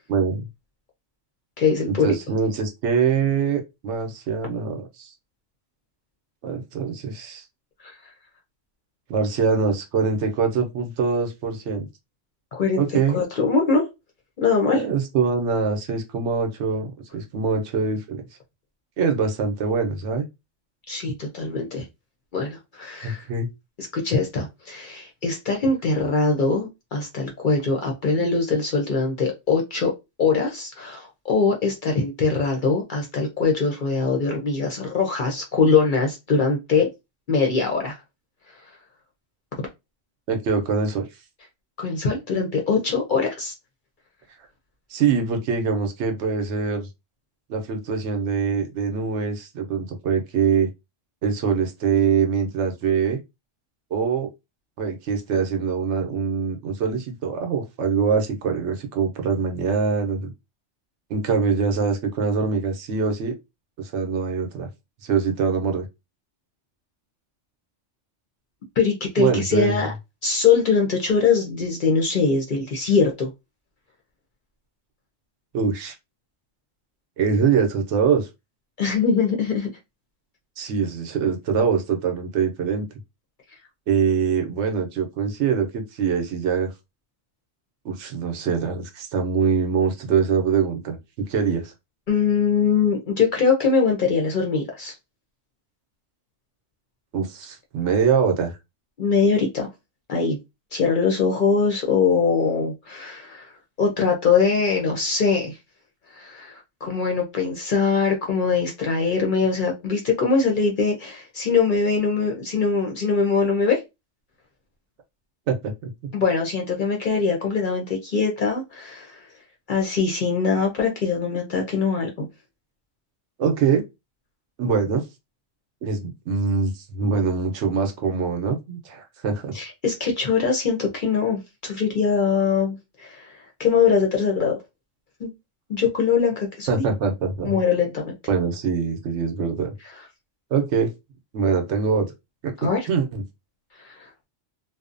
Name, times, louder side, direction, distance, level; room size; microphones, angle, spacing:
voice 1, 0.1-0.4 1.9-5.1 6.4-7.4 9.1-11.9 12.8-13.2 14.7-18.2 19.0-20.3 23.0-23.5 40.3-41.1 44.9-46.9 47.5-50.7 51.2-53.2 53.9-54.3 54.8-60.3 61.1-63.3 63.8-64.7 65.0-65.8 69.2-69.8 75.5-76.0 77.2-78.3 80.6-82.9 83.9-86.7 87.8-91.7 97.1-98.6 115.5-115.9 123.4-123.8 124.6-125.1 125.8-129.5 136.7-137.6 138.3-139.7 140.5-140.9 141.3-142.1 142.4-143.2, right 5 dB, 70° right, 0.9 m, -23 dB
voice 2, 1.6-2.1 7.8-7.9 12.5-12.8 13.1-13.9 14.4-14.8 20.9-21.8 22.3-23.2 23.9-29.9 30.2-36.9 37.3-38.0 41.8-43.5 68.8-69.9 70.2-73.3 78.8-79.7 92.1-94.9 99.0-99.7 100.1-100.4 100.7-103.5 103.8-105.6 106.1-113.8 116.1-119.2 119.7-122.3 129.5-134.6 135.2-135.3 135.7-136.8 137.4-138.2 142.6-142.9 143.8-144.1, left 5 dB, 55° left, 0.6 m, -22 dB
2.6 x 2.0 x 2.5 m
omnidirectional pair, 1.3 m